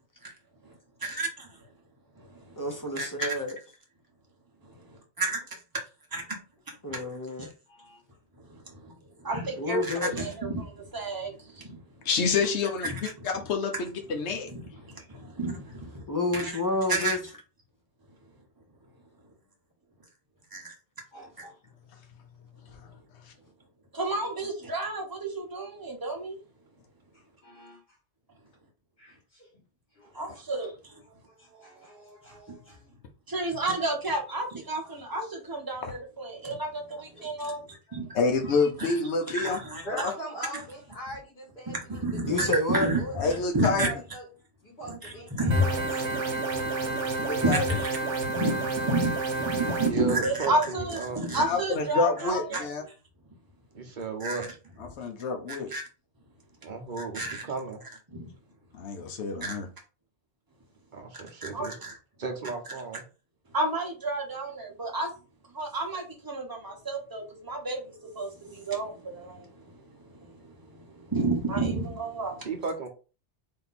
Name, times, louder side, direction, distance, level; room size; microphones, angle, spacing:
voice 1, 1.0-1.6 2.2-2.6 2.9-3.1 4.8-5.4 6.1-6.4 6.9-7.0 7.4-7.5 8.4-8.9 9.2-11.8 12.8-13.1 14.5-16.0 16.3-16.6 16.9-17.2 20.5-20.7 23.9-26.4 30.1-31.0 32.5-32.6 33.3-38.1 38.8-38.9 39.3-39.8 41.7-43.9 44.9-52.9 54.2-54.5 55.5-55.8 57.1-57.4 58.1-58.3 59.4-59.6 61.4-61.9 63.5-65.1 65.5-72.5, right 2 dB, 20° right, 1.0 m, -31 dB
voice 2, 2.6-3.5 6.8-7.5 9.6-10.1 16.1-17.2 42.3-42.9, left 2 dB, 20° left, 0.8 m, -29 dB
voice 3, 7.7-8.0 21.1-21.6 27.1-28.0 29.0-29.5 29.9-30.7 31.0-32.9 33.4-33.5 34.8-35.3 35.6-35.7 37.1-37.6 37.9-38.0 38.4-38.7 39.3-42.5 43.0-43.4 43.7-44.3 44.6-45.8, right 1 dB, 45° left, 2.1 m, -44 dB
voice 4, 12.1-12.9 13.2-14.5 35.8-35.9 38.1-39.6 39.9-40.0 43.2-43.9 47.2-47.7 51.3-52.8 55.0-55.7 58.8-59.7, left 4 dB, 75° left, 1.1 m, -28 dB
sound 1, 45.5-49.9, right 3 dB, 75° right, 1.3 m, -30 dB
voice 5, 49.9-51.2 53.7-54.5 56.6-57.8 60.9-61.8 62.2-63.0 72.4-72.9, right 4 dB, 45° right, 1.0 m, -34 dB
3.7 x 2.8 x 4.1 m
omnidirectional pair, 1.2 m